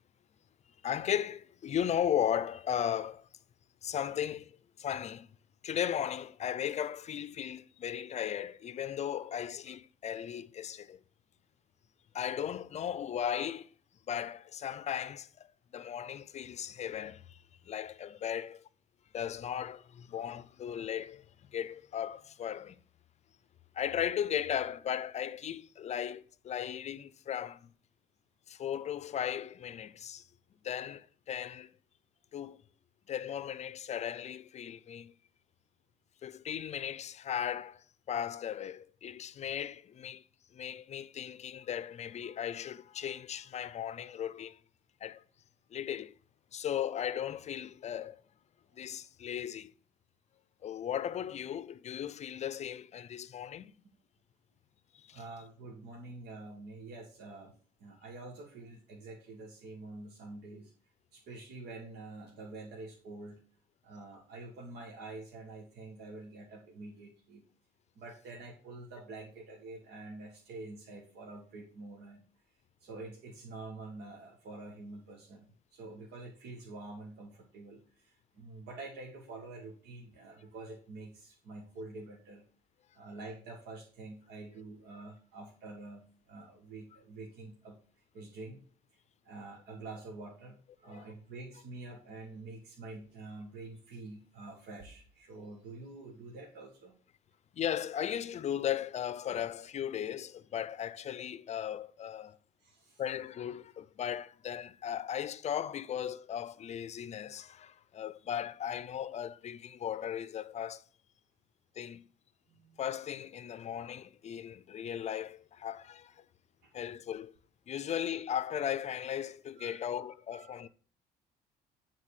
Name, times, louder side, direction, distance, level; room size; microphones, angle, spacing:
voice 1, 0.8-3.3 3.8-5.3 5.6-11.0 12.1-13.7 14.1-17.4 17.6-18.7 19.1-22.8 23.7-27.7 28.5-30.3 30.6-31.7 32.3-32.6 33.1-35.1 36.2-40.2 40.5-44.6 45.0-45.2 45.7-46.1 46.5-48.2 48.7-49.7 50.6-53.7 55.0-55.2 90.9-91.0 97.5-102.4 103.0-110.8 111.8-112.1 112.8-116.1 116.7-117.3 117.7-120.7, left 9 dB, 40° left, 0.5 m, -36 dB
voice 2, 55.1-60.7 61.1-63.4 63.8-67.5 67.9-72.2 72.8-82.4 82.9-87.8 88.1-88.6 89.2-97.0 102.6-103.0 112.5-112.8 116.6-116.7 119.6-120.1 120.3-120.6, right 2 dB, 75° right, 1.7 m, -47 dB
9.5 x 3.9 x 6.4 m
cardioid pair, 110°, 17 cm